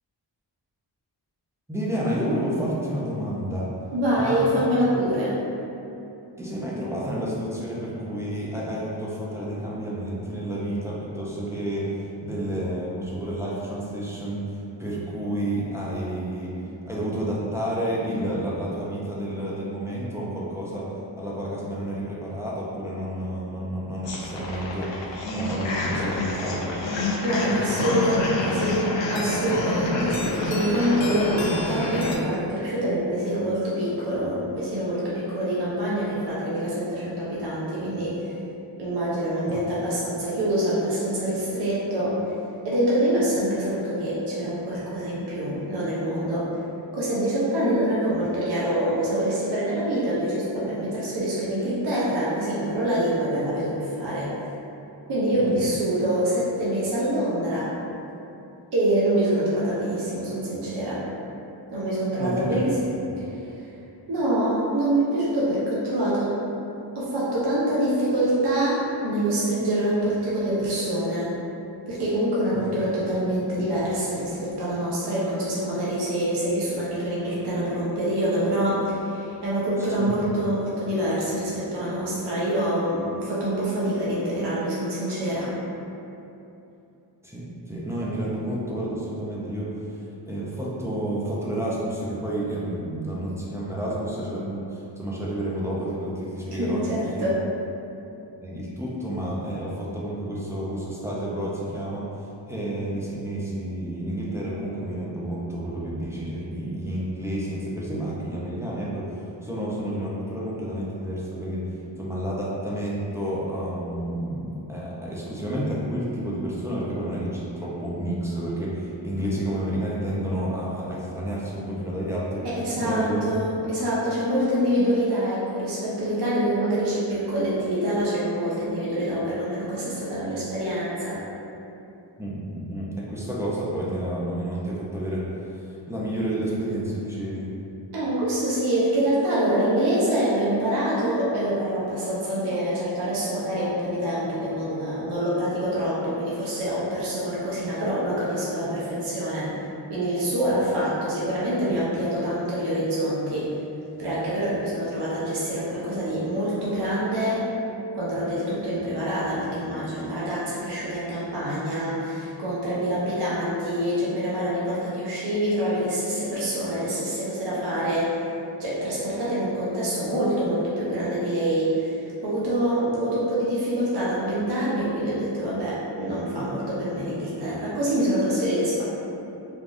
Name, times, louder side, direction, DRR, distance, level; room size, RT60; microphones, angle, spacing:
voice 1, 1.7-3.7 4.2-4.7 5.0-5.1 6.4-16.5 16.9-26.7 39.5-39.6 55.5-55.7 62.2-62.6 63.1-63.2 72.5-72.6 80.0-80.3 87.2-89.9 90.2-97.3 98.4-102.1 102.5-111.6 112.0-122.5 122.8-123.6 132.2-137.5, right 1 dB, 5° right, -7 dB, 0.5 m, -30 dB
voice 2, 3.9-5.3 27.2-38.3 38.8-42.2 42.6-46.5 46.9-54.3 55.1-57.7 58.7-61.0 61.7-62.7 64.1-66.3 66.9-71.4 71.9-85.5 96.5-97.4 122.4-131.2 137.9-149.6 149.9-153.5 154.0-157.5 157.9-168.2 168.6-172.0 172.2-178.8, right 1 dB, 60° right, -8 dB, 0.7 m, -25 dB
sound 1, 24.0-32.2, left 2 dB, 70° left, 0.6 m, -28 dB
3.4 x 2.3 x 2.5 m, 2.8 s
wide cardioid pair, 85°, 45 cm